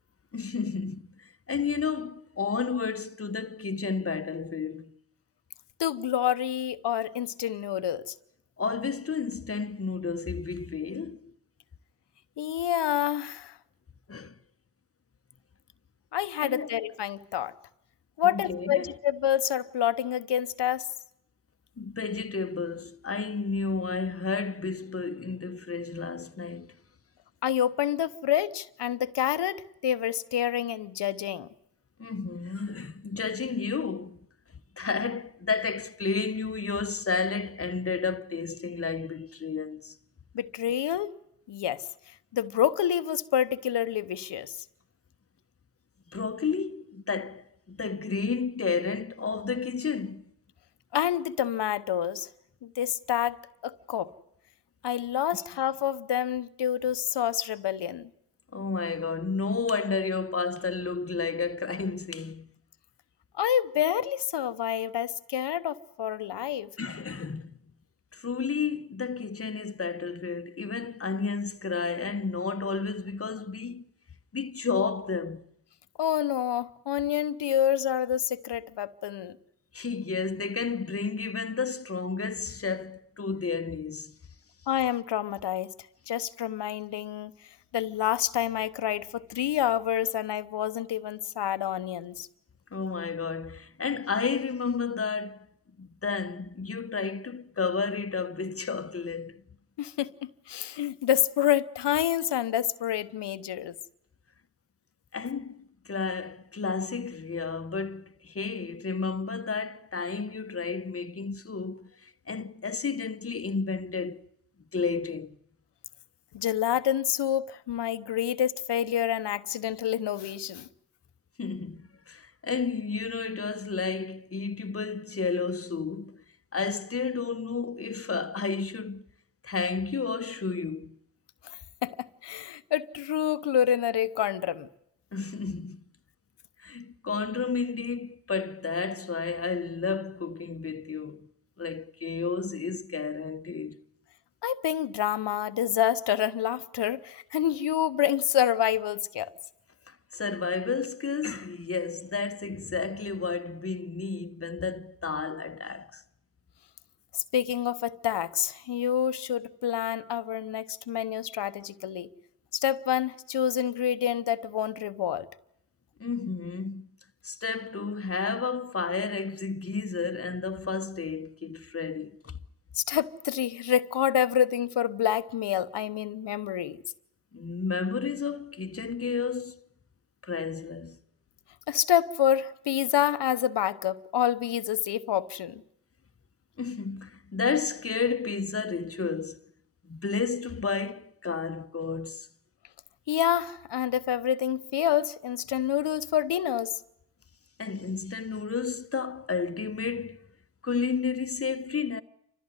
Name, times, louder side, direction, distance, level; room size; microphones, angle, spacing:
voice 1, 0.3-4.9 8.6-11.3 14.1-14.3 16.4-16.7 18.2-18.9 21.8-26.7 32.0-34.2 34.8-40.0 46.1-50.2 58.5-62.5 66.8-67.5 68.1-73.9 74.3-75.4 79.7-84.2 92.7-95.5 95.8-99.4 105.1-114.3 114.7-115.4 121.4-126.2 126.5-129.0 129.4-131.0 135.1-135.8 136.6-141.3 141.6-143.8 149.9-156.0 166.0-166.9 167.2-172.4 177.3-179.6 180.2-181.0 186.6-189.4 189.8-192.3 197.6-200.2 200.6-202.0, left 5 dB, 35° left, 1.1 m, -31 dB
voice 2, 5.8-8.1 12.4-13.5 16.1-17.5 18.2-20.9 27.4-31.5 40.3-41.1 41.5-41.8 42.3-44.5 50.9-52.3 52.6-54.1 54.8-58.1 63.4-66.7 76.0-79.4 84.7-85.7 86.1-87.3 87.7-92.3 99.8-103.7 116.3-120.7 131.8-134.7 144.4-149.3 157.1-162.1 162.5-165.3 172.7-176.8 181.7-185.6 193.1-196.7, left 11 dB, 80° left, 0.9 m, -28 dB
29.0 x 14.0 x 9.7 m
cardioid pair, 55°, 41 cm